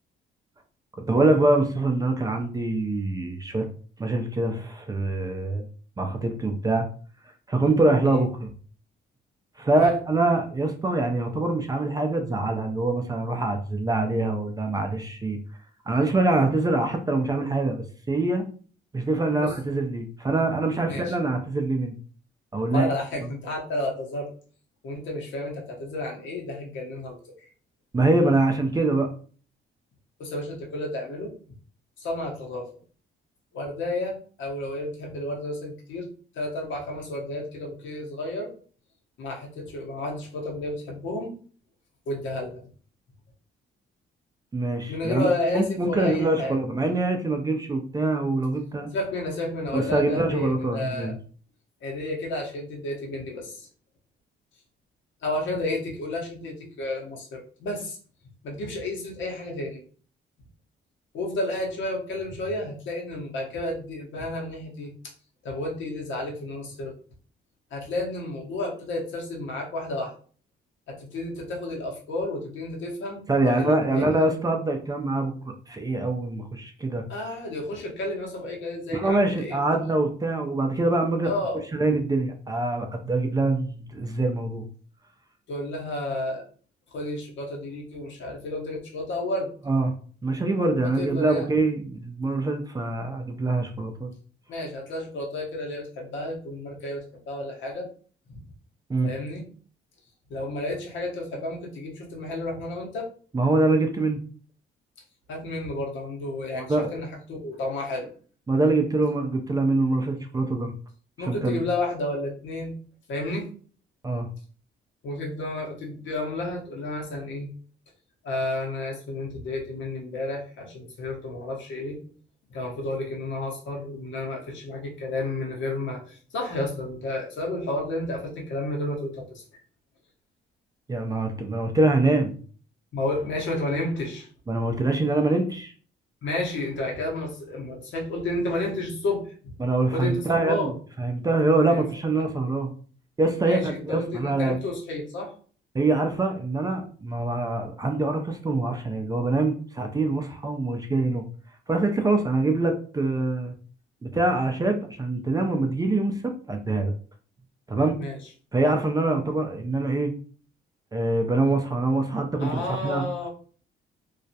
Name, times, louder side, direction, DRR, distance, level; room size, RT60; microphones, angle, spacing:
voice 1, 1.0-3.6 4.0-5.7 6.0-6.9 7.5-8.5 9.6-15.4 15.9-18.4 18.9-21.9 22.5-22.9 27.9-29.1 44.5-48.9 49.7-51.1 73.3-77.0 78.9-81.3 81.7-84.7 89.7-89.9 90.2-94.1 98.9-99.1 103.3-104.2 106.5-107.0 108.5-110.7 111.2-111.6 114.0-114.3 130.9-132.3 134.5-135.7 139.6-140.7 141.0-142.7 143.2-144.6 145.7-151.2 151.7-153.5 154.0-156.9 157.7-158.0 158.5-160.1 160.9-163.0, right 2 dB, 20° right, 4 dB, 0.4 m, -24 dB
voice 2, 22.7-24.3 24.8-27.2 30.2-31.3 32.0-32.7 33.5-36.1 36.3-38.5 39.2-41.3 42.1-42.6 44.9-46.5 48.9-51.2 51.8-53.7 55.2-58.0 58.4-59.8 61.1-64.9 65.4-66.9 67.7-70.1 70.9-74.3 77.1-79.7 81.2-81.6 85.5-86.4 86.9-89.5 90.8-91.5 94.5-97.9 99.0-99.4 100.3-103.1 105.3-108.1 111.2-112.8 113.1-113.5 115.0-117.5 118.2-122.0 122.5-129.4 132.9-134.3 136.2-139.5 139.9-140.7 141.7-141.8 143.4-145.3 158.0-158.2 162.4-163.3, left 2 dB, 70° left, -1 dB, 0.9 m, -31 dB
2.3 x 2.0 x 2.7 m, 0.43 s
cardioid pair, 90°, 20 cm